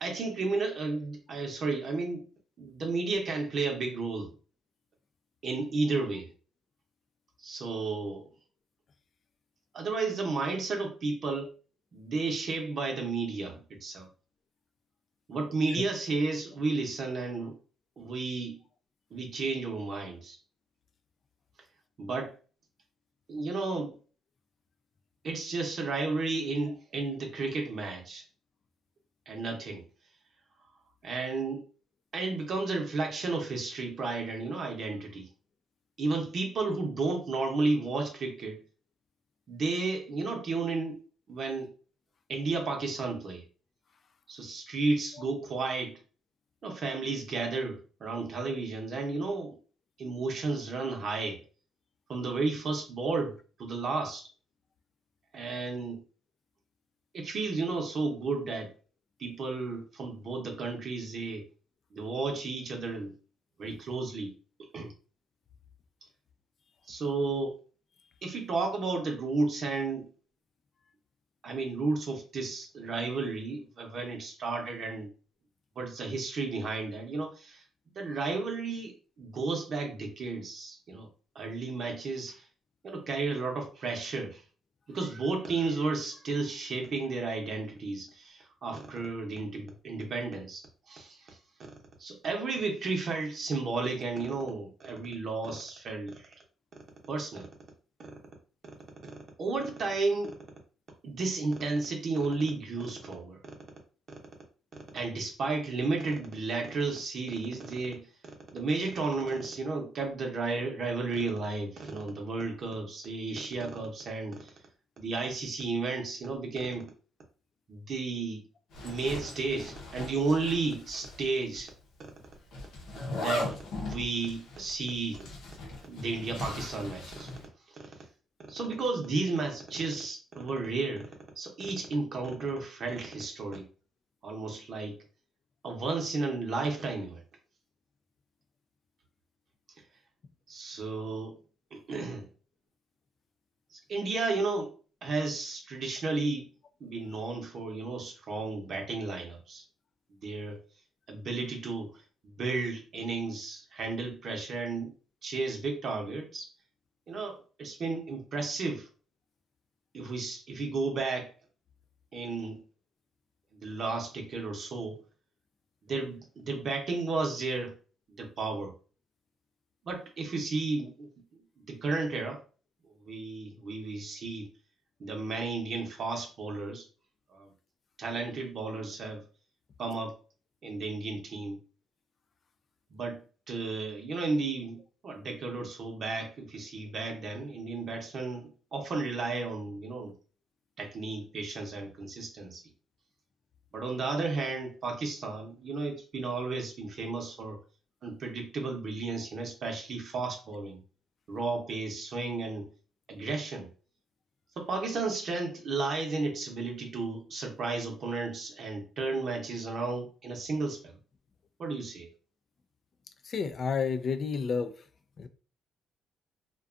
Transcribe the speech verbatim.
I think criminal. Uh, I, sorry, I mean the media can play a big role in either way. So otherwise, the mindset of people, they shaped by the media itself. What media says, we listen and we we change our minds. But you know, it's just a rivalry in in the cricket match and nothing. And and it becomes a reflection of history, pride, and you know identity. Even people who don't normally watch cricket, they you know tune in when India Pakistan play. So streets go quiet, you know, families gather around televisions, and you know emotions run high from the very first ball to the last. And it feels you know so good that people from both the countries, they they watch each other very closely. So if we talk about the roots and I mean roots of this rivalry, when it started and what's the history behind that, you know the rivalry goes back decades. You know early matches you know carried a lot of pressure because both teams were still shaping their identities after the inde- independence. So every victory felt symbolic, and you know every loss felt personal. Over the time, this intensity only grew stronger. And despite limited bilateral series, they the major tournaments, you know, kept the ri- rivalry alive. You know, the World Cups, the Asia Cups, and the I C C events, you know, became the main stage and the only stage that we see the India Pakistan matches. So, because these matches were rare, so each encounter felt historic, almost like a once in a lifetime event. So, India, you know, has traditionally been known for, you know, strong batting lineups. Their ability to build innings, handle pressure, and chase big targets. You know, it's been impressive if we s- if we go back in the last decade or so. Their their batting was their their power. But if we see the current era, we we, we see the many Indian fast bowlers, uh, talented bowlers have come up in the Indian team. But uh, you know, in the what, decade or so back, if you see back then, Indian batsmen often rely on you know technique, patience, and consistency. But on the other hand, Pakistan, you know, it's been always been famous for unpredictable brilliance, you know, especially fast bowling, raw pace, swing, and aggression. So Pakistan's strength lies in its ability to surprise opponents and turn matches around in a single spell. What do you say? See, I really love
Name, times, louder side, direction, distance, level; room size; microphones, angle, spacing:
voice 1, 0.0-2.3 2.6-4.3 5.4-6.3 7.4-8.2 9.7-11.5 11.9-14.1 15.3-17.6 18.0-18.6 19.1-20.4 22.0-22.3 23.3-24.0 25.2-28.2 29.3-29.8 31.0-31.7 32.1-35.3 36.0-38.6 39.5-41.0 41.3-41.7 42.3-43.4 44.3-46.0 46.6-49.5 50.0-51.4 52.1-54.3 55.3-56.0 57.1-58.7 59.2-61.5 61.9-63.2 63.6-64.3 64.7-64.9 66.9-67.6 68.2-70.1 71.4-75.1 75.8-77.6 78.0-81.1 81.3-82.4 82.8-84.4 84.9-91.4 92.0-96.3 97.1-97.5 99.0-99.1 99.4-100.4 101.0-103.4 104.9-108.1 108.5-114.5 115.0-116.9 117.7-118.4 118.8-121.7 123.1-123.5 123.8-125.2 125.9-127.3 128.5-133.6 134.2-135.0 135.6-137.2 140.5-141.4 141.7-142.3 143.7-144.7 145.0-146.5 146.8-149.6 150.2-150.6 151.1-151.9 152.4-154.9 155.2-156.5 157.1-158.9 159.9-161.3 162.1-162.6 163.6-165.0 165.9-167.7 168.2-168.7 169.8-171.1 171.7-172.4 173.0-174.5 175.0-176.9 177.3-177.5 178.0-179.2 179.8-180.1 180.6-181.6 182.9-183.2 183.5-190.1 190.8-192.6 193.7-197.6 198.0-200.8 201.3-202.7 203.1-203.7 204.6-211.0 211.6-212.1, right 3 dB, 55° right, 0.7 m, -33 dB
Zipper (clothing), 118.7-121.3 121.5-121.6 122.5-127.5, left 2 dB, 80° left, 0.7 m, -39 dB
voice 2, 213.2-214.7 215.2-215.3, left 5 dB, 50° left, 0.3 m, -30 dB
2.5 x 2.2 x 2.4 m
cardioid pair, 90°, 0 cm